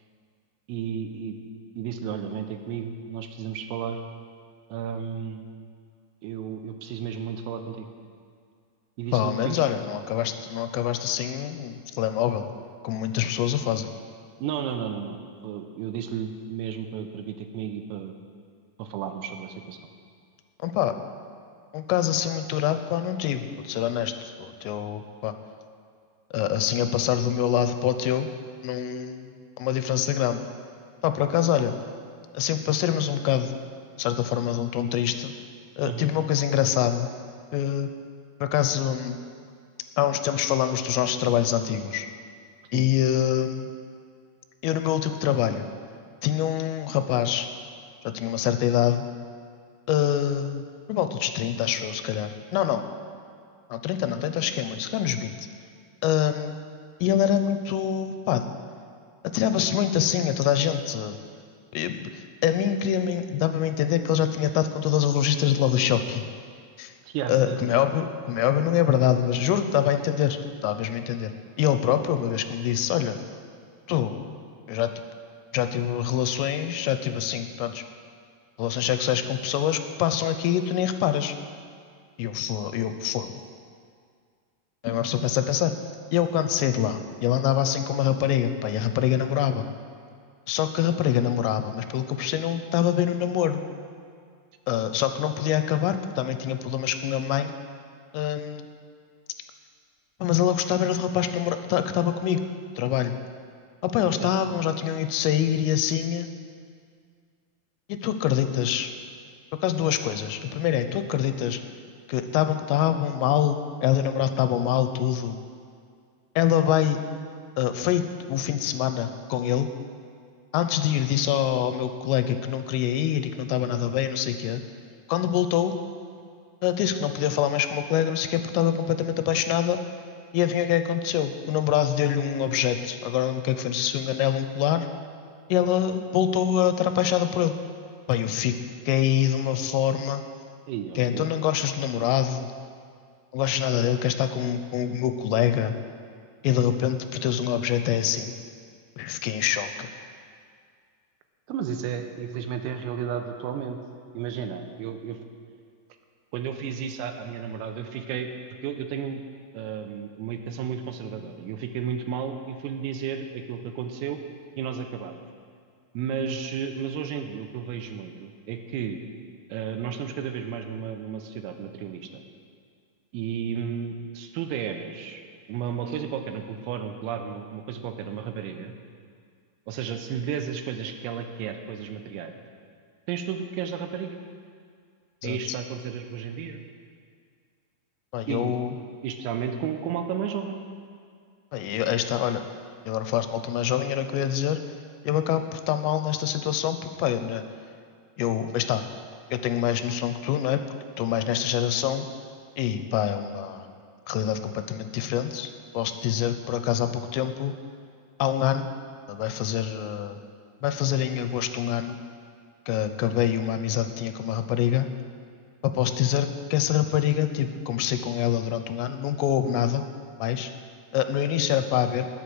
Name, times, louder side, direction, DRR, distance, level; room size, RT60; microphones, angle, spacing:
voice 1, 0.7-1.4 1.8-4.0 4.7-5.5 6.2-7.9 9.0-9.6 14.4-15.2 15.4-18.1 18.8-19.8 35.8-36.1 42.7-42.9 67.0-67.6 104.2-104.3 140.7-141.3 151.5-153.8 154.2-155.2 156.3-158.3 158.6-159.2 159.5-164.2 164.6-165.1 166.0-169.0 169.5-172.1 173.1-175.2 175.5-178.7 179.7-182.4 183.1-184.2 185.2-186.6 188.3-188.6 189.0-190.6, right 8 dB, 85° right, 6 dB, 3.6 m, -33 dB
voice 2, 9.1-12.5 12.8-13.9 20.6-21.0 21.7-25.3 26.3-28.3 28.6-30.4 31.0-31.7 32.3-33.5 34.0-35.3 35.8-37.1 37.5-37.9 38.4-39.2 40.0-42.1 42.7-43.7 44.6-45.6 46.2-47.5 48.0-49.1 49.9-52.9 53.7-55.5 56.0-56.5 57.0-58.5 59.3-61.2 61.7-66.3 66.8-66.9 67.3-71.3 71.6-73.2 73.9-74.4 74.7-74.9 75.5-77.8 78.6-81.4 82.2-83.3 84.8-85.7 86.1-89.7 90.5-93.6 94.7-97.6 98.1-98.7 100.2-102.4 102.8-103.1 103.8-106.3 107.9-108.9 109.6-111.6 112.1-115.4 116.4-117.0 117.6-119.7 120.5-124.6 125.1-125.8 126.6-129.8 130.3-134.9 135.5-137.5 138.1-138.6 138.9-140.3 141.0-142.5 143.3-145.7 146.4-148.3 149.0-149.9 185.2-185.4 188.1-188.7 191.5-192.4 192.9-194.6 195.0-197.4 198.2-198.8 199.3-200.6 201.0-202.1 202.6-203.7 204.1-207.6 208.2-208.7 209.1-210.2 210.6-212.0 212.7-214.9 215.6-219.8 220.2-220.5 220.9-222.1, left 11 dB, 85° left, 9 dB, 3.2 m, -25 dB
20.0 x 8.3 x 6.2 m, 2.1 s
omnidirectional pair, 6.0 m